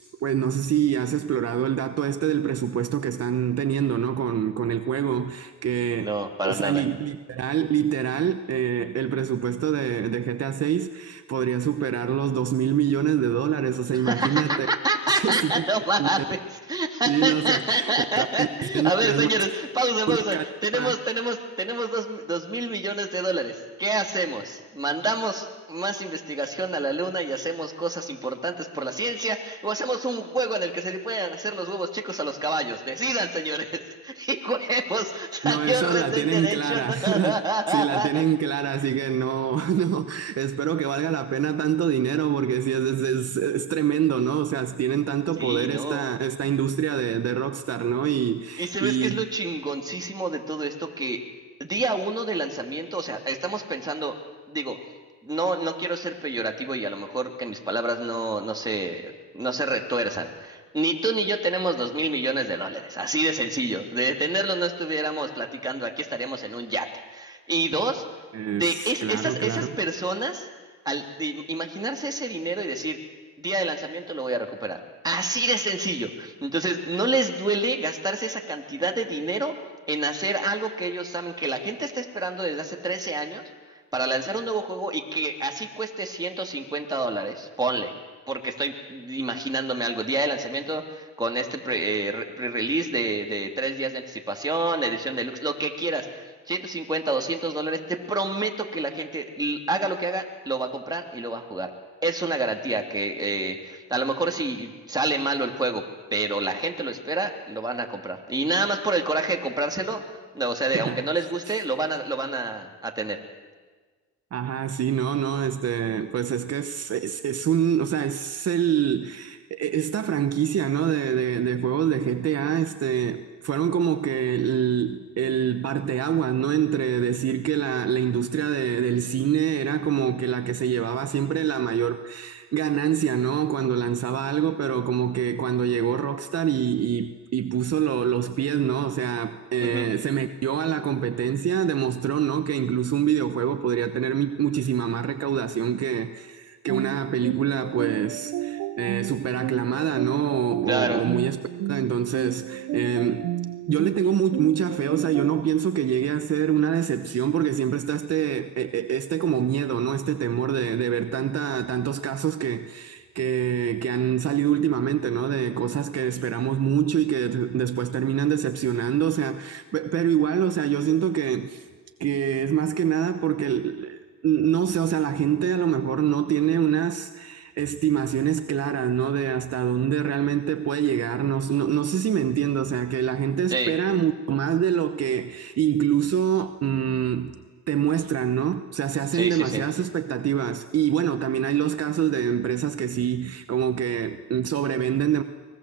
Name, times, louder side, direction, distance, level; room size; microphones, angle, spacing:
voice 1, 0.2-6.1 6.4-14.7 15.1-15.6 16.0-16.1 17.1-18.5 18.7-19.3 20.1-20.4 20.7-20.9 35.4-37.3 37.7-49.2 68.3-69.8 110.7-111.0 114.3-151.4 151.7-153.3 153.7-171.6 172.0-187.3 187.7-195.2, right 9 dB, 55° right, 1.0 m, -25 dB
voice 2, 6.0-6.8 13.9-16.4 16.7-33.7 34.0-38.2 38.8-38.9 45.4-46.0 48.6-51.2 51.6-54.1 54.5-54.8 55.2-68.0 68.6-70.5 70.8-73.0 73.4-79.5 79.9-83.4 83.9-87.9 88.3-101.7 102.0-105.8 106.1-110.0 110.3-113.2 139.6-139.9 150.7-151.1 183.5-183.8 189.1-189.6, right 2 dB, 15° right, 2.8 m, -28 dB
sound 1, 146.7-155.4, right 15 dB, 85° right, 0.7 m, -31 dB
23.5 x 21.0 x 7.7 m
cardioid pair, 90°, 30 cm